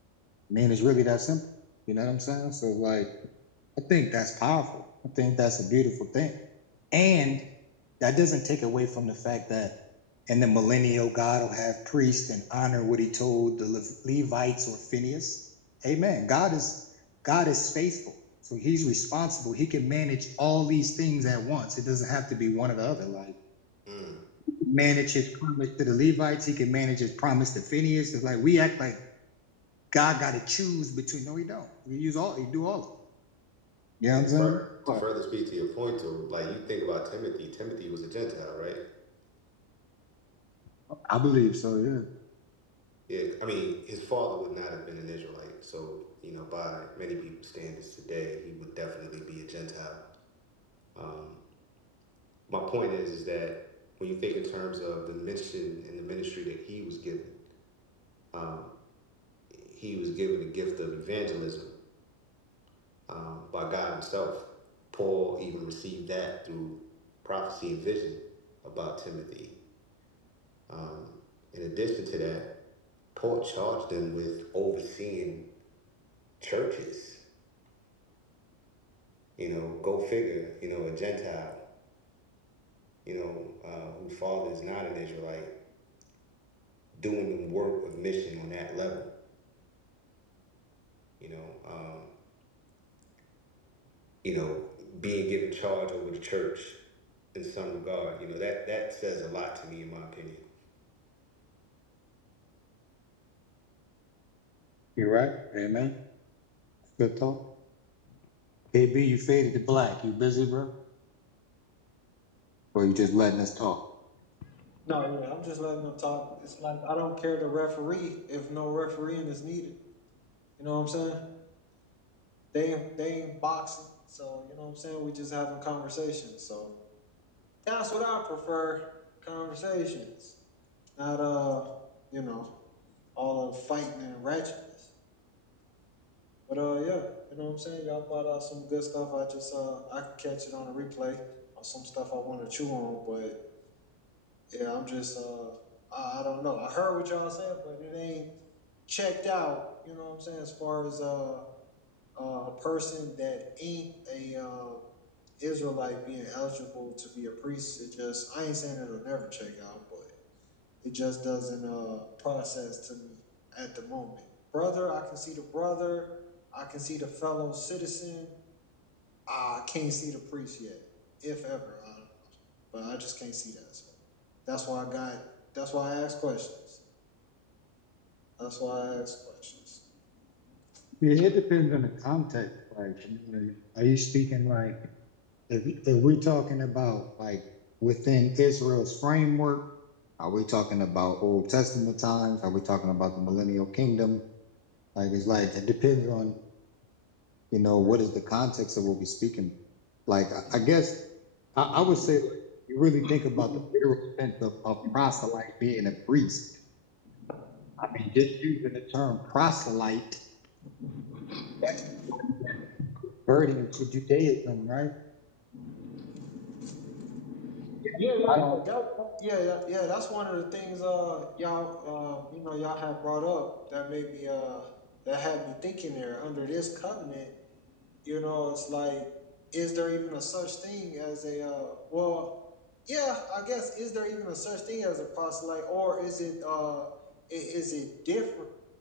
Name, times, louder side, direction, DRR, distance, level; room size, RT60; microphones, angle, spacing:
voice 1, 0.5-1.4 1.9-3.1 3.9-4.8 5.1-6.3 6.9-7.4 8.0-9.7 10.3-15.4 15.8-16.7 17.2-18.0 18.4-23.3 24.6-29.0 29.9-32.9 34.0-34.6 34.9-35.0 41.1-42.1 105.0-105.9 107.0-107.4 108.7-110.7 112.7-113.8 181.0-184.7 185.5-187.4 187.8-189.6 190.2-194.2 195.0-196.4 197.5-199.5 200.1-200.9 201.6-202.4 202.7-203.5 203.7-206.4 207.8-210.0 211.6-211.7 212.1-212.6 213.3-214.9 218.2-218.6, left 8 dB, 55° left, 10 dB, 1.0 m, -26 dB
voice 2, 23.9-24.2 24.8-25.0 34.1-34.5 34.9-38.8 43.1-46.0 46.2-50.0 50.9-51.4 52.5-53.5 54.0-57.4 58.3-58.7 59.6-61.7 63.1-64.4 64.9-66.8 67.2-68.2 68.6-69.5 70.7-71.1 71.5-72.5 73.2-75.4 76.4-77.2 79.4-81.6 83.1-85.5 86.9-89.1 91.2-92.1 94.2-96.7 97.3-100.4, right 1 dB, 5° right, 3 dB, 2.9 m, -35 dB
voice 3, 114.6-119.7 120.6-121.2 122.5-126.7 127.7-128.8 129.2-130.3 131.0-131.7 132.1-132.5 133.2-134.9 136.5-141.2 141.6-143.3 144.5-145.6 145.9-148.3 148.9-151.4 152.2-154.8 155.4-160.1 160.8-163.2 163.5-164.3 164.5-166.0 166.5-168.3 169.3-170.8 171.2-172.1 172.7-173.8 174.5-175.2 175.5-176.8 178.4-179.8 200.5-200.6 201.6-202.1 203.0-203.6 204.8-204.9 207.2-208.2 210.6-212.7 215.5-224.7 225.1-227.3 228.1-229.1 229.5-232.3 232.9-236.9 237.3-238.4, left 3 dB, 85° left, 5 dB, 2.5 m, -34 dB
14.5 x 12.5 x 6.6 m, 0.91 s
omnidirectional pair, 1.4 m